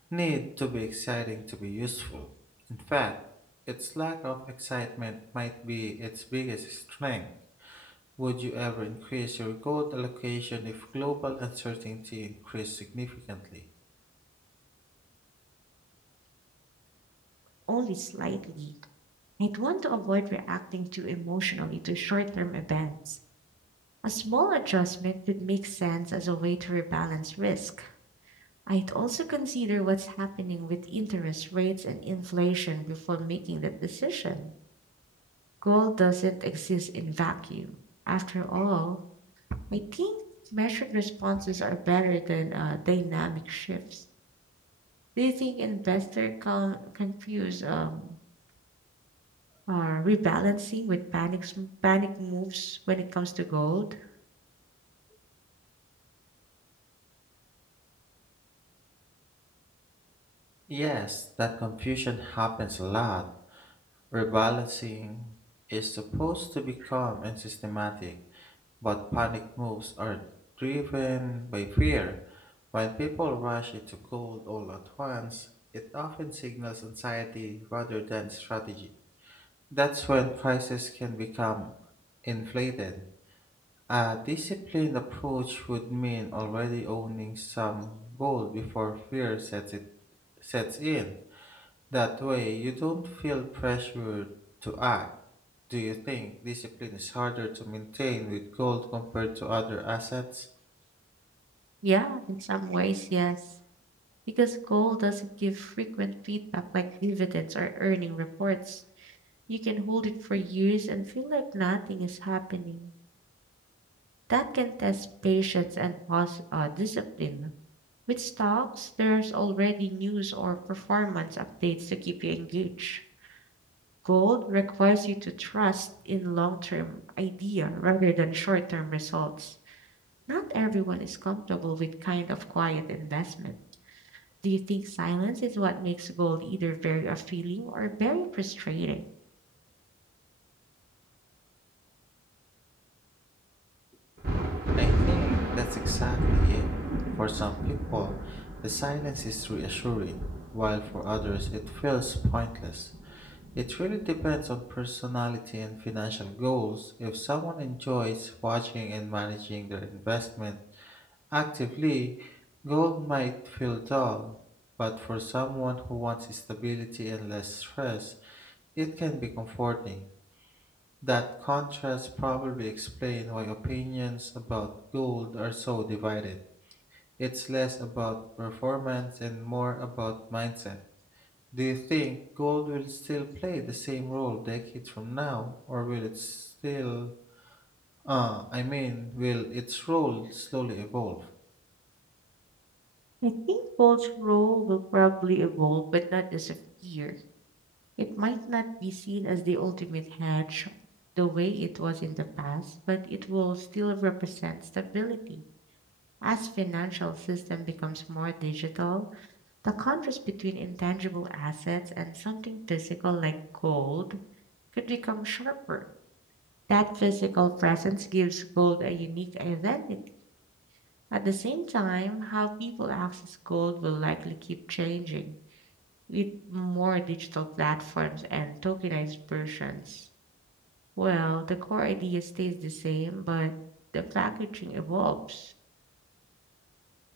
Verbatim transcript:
need to be exciting to be useful. In fact, its lack of excitement might be its biggest strength. Would you ever increase your gold allocation if global uncertainty increased significantly? Only slightly. I'd want to avoid reacting too emotionally to short term events. A small adjustment could make sense as a way to rebalance risk. I'd also consider what's happening with interest rates and inflation before making that decision. Gold doesn't exist in vacuum. After all, I think measured responses are better than uh, dynamic shifts. Do you think investors can confuse um, uh, rebalancing with panic, panic moves when it comes to gold? Yes, that confusion happens a lot. Rebalancing is supposed to be calm and systematic, but panic moves are driven by fear. When people rush into gold all at once, it often signals anxiety rather than strategy. That's when prices can become inflated. A disciplined approach would mean already owning some gold before fear sets it sets in. That way, you don't feel pressured to act. Do you think discipline is harder to maintain with gold compared to other assets? Yeah, in some ways, yes. Because gold doesn't give frequent feedback like dividends or earning reports. You can hold it for years and feel like nothing is happening. That can test patience and pos- uh, discipline. With stocks, there's already news or performance updates to keep you engaged. Gold requires you to trust in long-term idea rather than short-term results. Not everyone is comfortable with kind of quiet investment. Do you think silence is what makes gold either very appealing or very frustrating? I think that's exactly it. For some people, the silence is reassuring, while for others it feels pointless. It really depends on personality and financial goals. If someone enjoys watching and managing their investment actively, gold might feel dull, but for someone who wants stability and less stress, it can be comforting. That contrast probably explains why opinions about gold are so divided. It's less about performance and more about mindset. Do you think gold will still play the same role decades from now, or will it still, uh, I mean, will its role slowly evolve? I think gold's role will probably evolve, but not disappear. It might not be seen as the ultimate hedge the way it was in the past, but it will still represent stability. As financial system becomes more digital, the contrast between intangible assets and something physical like gold could become sharper. That physical presence gives gold a unique identity. At the same time, how people access gold will likely keep changing with more digital platforms and tokenized versions. Well, the core idea stays the same, but the packaging evolves.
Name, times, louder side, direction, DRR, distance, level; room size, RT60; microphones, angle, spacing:
voice 1, 0.0-2.3 2.9-3.1 3.7-7.3 7.6-13.6 60.7-63.2 63.5-63.7 64.1-65.3 65.7-68.5 68.8-70.2 70.6-75.5 75.9-78.9 79.2-79.4 79.7-81.7 82.2-83.0 83.9-89.8 90.4-94.3 94.6-95.1 95.7-100.5 144.8-146.7 147.2-161.1 161.3-162.4 162.6-164.4 164.8-170.0 171.0-176.4 177.2-180.8 181.5-187.1 188.0-191.3, equal, 10° right, 3 dB, 0.6 m, -32 dB
voice 2, 17.7-18.7 19.4-23.2 24.0-27.9 28.7-34.5 35.6-37.7 38.1-39.0 39.7-40.2 40.5-44.0 45.2-48.2 49.7-53.9 66.8-66.9 101.8-103.4 104.4-109.1 109.5-112.9 114.3-117.5 118.2-123.0 123.3-123.4 124.0-129.7 130.3-133.5 134.4-139.0 147.4-147.5 193.2-196.5 196.8-197.2 198.0-200.7 201.2-205.4 206.2-209.3 209.6-213.3 213.6-214.2 214.9-215.8 216.7-220.0 221.1-224.3 224.7-225.2 226.1-230.0 231.0-233.5 233.9-235.5, right 3 dB, 85° right, 9 dB, 0.6 m, -29 dB
sound 1, 144.2-154.2, right 1 dB, 50° right, 1.1 m, -30 dB
12.0 x 4.4 x 2.9 m, 0.71 s
head